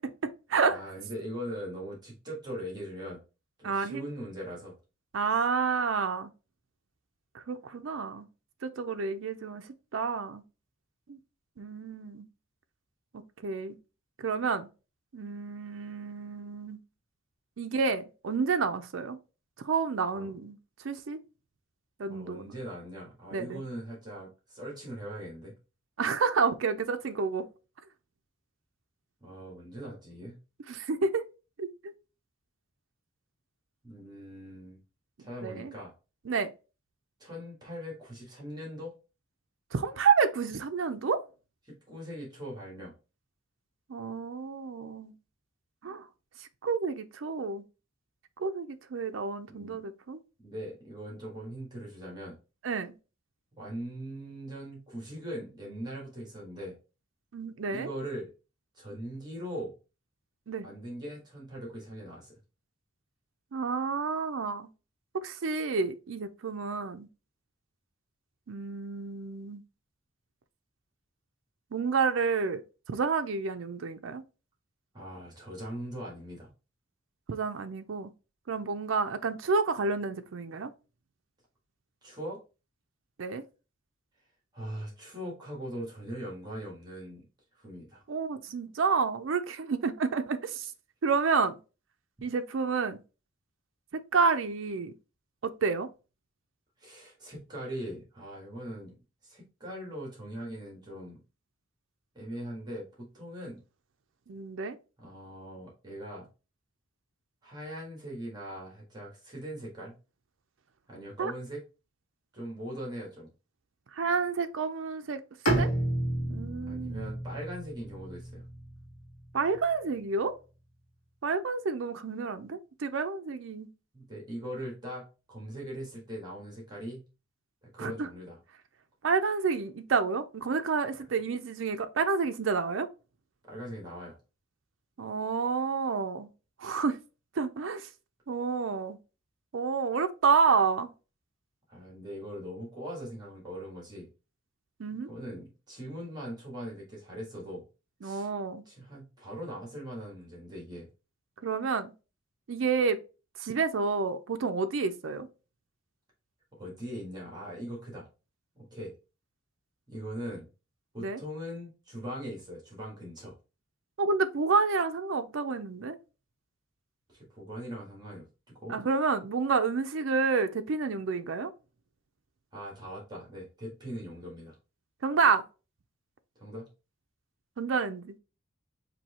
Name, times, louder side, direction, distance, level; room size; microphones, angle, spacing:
voice 1, 0.0-0.8 3.6-4.1 5.1-6.3 7.3-8.3 8.6-9.6 9.9-10.4 11.1-11.2 11.6-12.2 13.1-13.8 14.2-14.7 15.1-16.8 17.6-19.2 19.6-20.6 20.8-21.2 22.0-22.6 23.3-23.6 26.0-27.5 30.7-31.2 31.6-31.9 35.4-35.7 36.3-36.5 39.7-41.2 43.9-45.1 45.8-46.0 46.6-47.6 48.4-50.2 52.6-52.9 57.3-57.9 60.5-60.7 63.5-64.7 65.1-67.1 68.5-69.6 71.7-72.6 72.9-74.2 77.3-78.1 78.5-80.7 83.2-83.4 88.1-90.7 91.0-91.6 92.2-93.0 94.1-94.9 95.4-95.9 104.3-104.8 111.2-111.3 113.9-115.2 115.6-115.7 116.3-117.1 119.3-120.3 121.2-123.7 127.8-128.1 129.0-132.9 135.0-136.3 136.6-137.0 137.4-137.9 138.3-139.0 139.5-140.9 144.8-145.1 148.0-148.6 151.4-151.9 152.5-153.0 153.4-155.3 161.0-161.2 164.0-166.0 168.7-171.5 175.0-175.4 177.6-178.1, right 5 dB, 70° right, 0.5 m, -29 dB
voice 2, 0.7-3.2 3.6-4.7 20.1-20.3 22.1-25.5 29.2-30.4 33.8-34.8 35.2-35.9 37.2-38.9 41.7-42.9 49.5-49.8 50.4-52.4 53.6-56.7 57.7-58.3 58.7-59.7 60.6-62.4 74.9-76.5 82.0-82.4 84.5-87.2 87.6-88.0 96.8-98.9 99.2-101.2 102.1-103.6 105.0-106.3 107.4-109.9 110.9-111.6 112.3-113.3 116.7-118.4 123.9-127.0 127.7-128.4 133.4-134.2 141.7-144.1 144.9-147.6 148.0-148.3 148.6-150.9 156.6-158.1 158.5-158.9 159.9-160.5 160.9-163.3 167.1-168.2 168.5-168.8 172.5-174.5 176.4-176.7, equal, 20° right, 1.6 m, -41 dB
Bowed string instrument, 115.5-119.4, right 1 dB, 80° left, 1.3 m, -32 dB
4.4 x 2.7 x 4.2 m
head